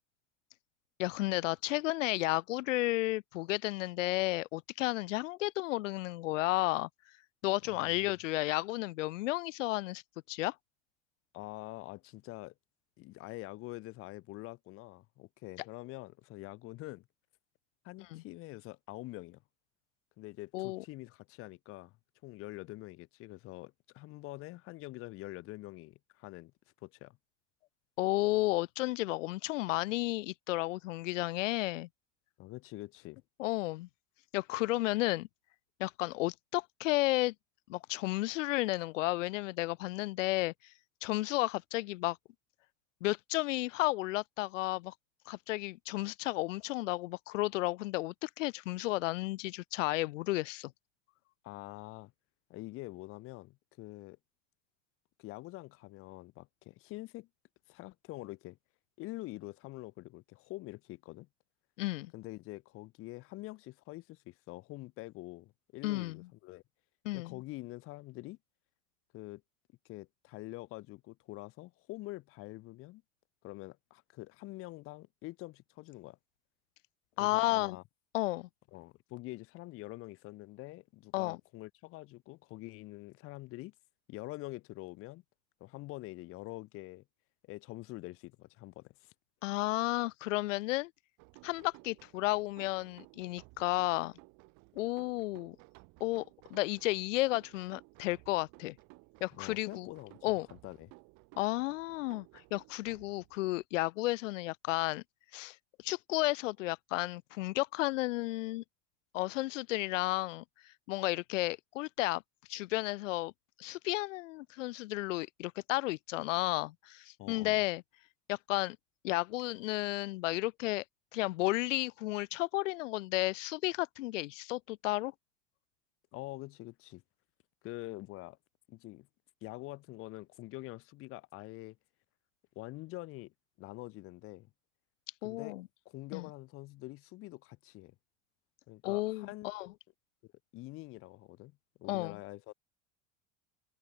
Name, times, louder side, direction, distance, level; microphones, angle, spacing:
voice 1, 1.0-6.9 7.4-10.0 10.3-10.5 18.1-18.2 20.5-20.8 28.0-31.9 33.4-33.9 34.3-35.3 35.8-37.3 37.7-40.7 41.0-42.2 43.0-44.9 45.3-50.7 61.8-62.1 65.8-66.3 67.0-67.4 77.2-77.8 78.1-78.5 81.1-81.4 89.4-90.9 91.4-94.1 94.8-95.6 96.0-96.2 96.5-98.8 99.2-99.9 100.2-100.5 101.4-102.3 102.5-105.0 105.3-105.6 105.8-108.6 109.1-110.4 110.9-112.2 112.5-113.3 113.6-117.8 118.3-118.8 119.0-120.8 121.1-125.1 135.2-135.7 136.1-136.3 138.8-139.7 141.9-142.2, left 19 dB, 90° left, 0.9 m, -32 dB
voice 2, 7.7-8.1 11.3-12.5 13.0-17.0 17.8-19.4 20.2-21.9 22.2-26.5 26.8-27.2 32.4-33.2 51.4-52.1 52.5-54.2 55.2-57.3 57.7-58.6 59.0-61.3 62.1-66.6 67.1-68.4 69.1-69.4 69.9-73.0 73.4-76.2 77.2-77.8 78.7-83.7 84.1-85.2 85.6-87.0 87.5-89.1 99.3-100.9 117.2-117.6 126.1-127.0 127.6-128.4 128.7-129.1 129.4-131.8 132.6-133.3 133.6-134.5 135.2-135.6 135.8-137.9 138.7-139.5 140.5-141.5 141.8-142.5, left 20 dB, 35° left, 0.9 m, -46 dB
sound 1, 91.2-103.6, right 29 dB, 55° right, 4.1 m, -58 dB
supercardioid pair, 150°, 36 cm